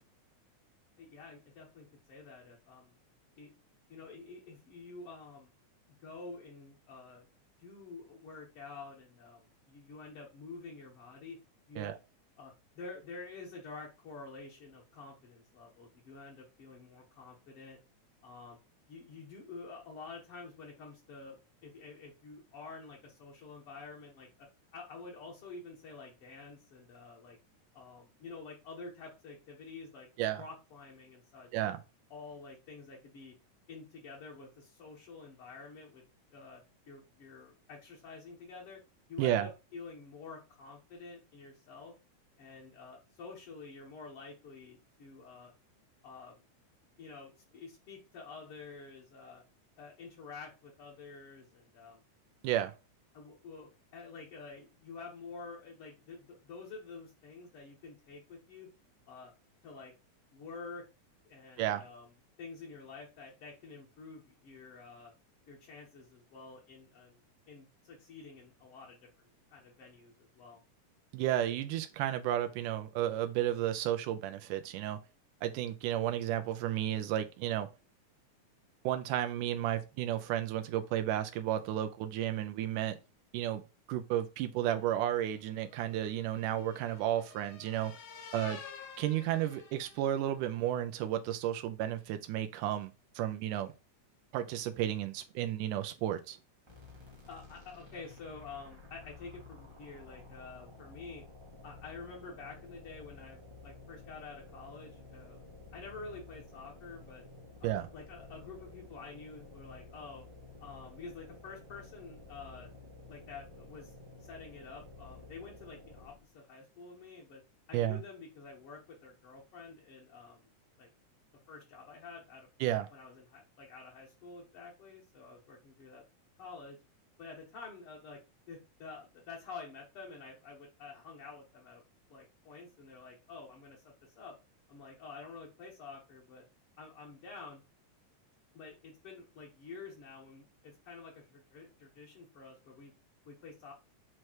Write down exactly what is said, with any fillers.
Yeah, I definitely could say that if um, i- you know, i- i- if you um go and uh do work out and um you, you end up moving your body, you Yeah. uh there there is a direct correlation of confidence levels. You do end up feeling more confident. Um, you you do uh, a lot of times when it comes to if if, if you are in like a social environment, like uh, I, I would also even say like dance and uh like um, you know, like other types of activities like Yeah. rock climbing and such are Yeah. all like things that could be in together with a social environment with uh you're you're exercising together. You end Yeah. up feeling more confident in yourself and uh socially you're more likely to uh uh you know sp- speak to others, uh, uh interact with others and um Yeah. uh, w well, uh, like, uh, you have more, uh, like, th th those are those things that you can take with you, uh, to, like, work and, Yeah. um, things in your life that that can improve your, uh, your chances as well in, uh, in succeeding in a lot of different kind of venues as well. Yeah, you just kind of brought up, you know, a, a bit of the social benefits, you know. I think, you know, one example for me is like, you know, one time me and my, you know, friends went to go play basketball at the local gym and we met, you know, group of people that were our age and it kind of, you know, now we're kind of all friends, you know. Uh can you kind of explore a little bit more into what the social benefits may come from, you know, participating in s- in, you know, sports? Uh, I I okay, so, um, I I take it from here, like, uh, for me, I I remember back in the day when I, like, first got out of college, uh, I never really played soccer, but, uh, Yeah. like, a a group of people I knew were like, "Oh," um, because, like, the first person, uh, like, that was setting it up, um, they went to, like, the opposite high school with me, but I knew Yeah. them because I worked with their girlfriend in, um, like, the first job I had out of like, Yeah. when I was in high like, out of high school exactly, so I was working through that college. But at the time, uh, like the, the that's how I met them, and I I would I hung out with them at like points, and they're like, "Oh, I'm gonna set this up." I'm like, "Oh, I don't really play soccer, but I'm I'm down." But it's been like years now, and it's kind of like a tra- tra- tradition for us where we we play soccer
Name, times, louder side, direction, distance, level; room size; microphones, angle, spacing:
voice 1, 1.0-2.9 3.4-3.5 3.9-5.5 5.9-7.3 7.6-11.4 11.7-12.0 12.4-17.8 18.2-18.6 18.9-21.4 21.6-24.5 24.7-27.4 27.7-30.1 30.4-31.7 32.1-33.3 33.7-36.0 36.3-38.8 39.1-41.9 42.4-45.5 46.0-46.4 47.0-49.4 49.8-52.0 53.1-58.7 59.1-59.3 59.6-59.9 60.3-60.9 61.2-62.1 62.4-65.1 65.5-67.2 67.5-70.6 97.3-101.2 101.6-105.5 105.7-107.2 107.6-110.2 110.6-112.7 113.1-113.9 114.2-117.4 117.7-120.5 120.8-120.9 121.5-122.5 122.9-126.0 126.4-126.8 127.2-128.2 128.5-131.8 132.1-134.4 134.7-136.4 136.8-137.6 138.5-142.9 143.3-143.7, left 4 dB, 55° left, 2.1 m, -49 dB
voice 2, 71.1-75.0 75.4-77.7 78.8-83.0 83.3-83.6 83.9-87.9 88.3-88.6 89.0-93.7 94.3-96.4 107.6-107.9 117.7-118.0 122.6-122.9, right 12 dB, 85° right, 2.1 m, -32 dB
sound 1, 84.9-90.3, left 6 dB, 75° left, 2.7 m, -51 dB
sound 2, 96.7-116.3, left 3 dB, 35° right, 0.4 m, -53 dB
7.5 x 3.2 x 4.5 m
omnidirectional pair, 3.6 m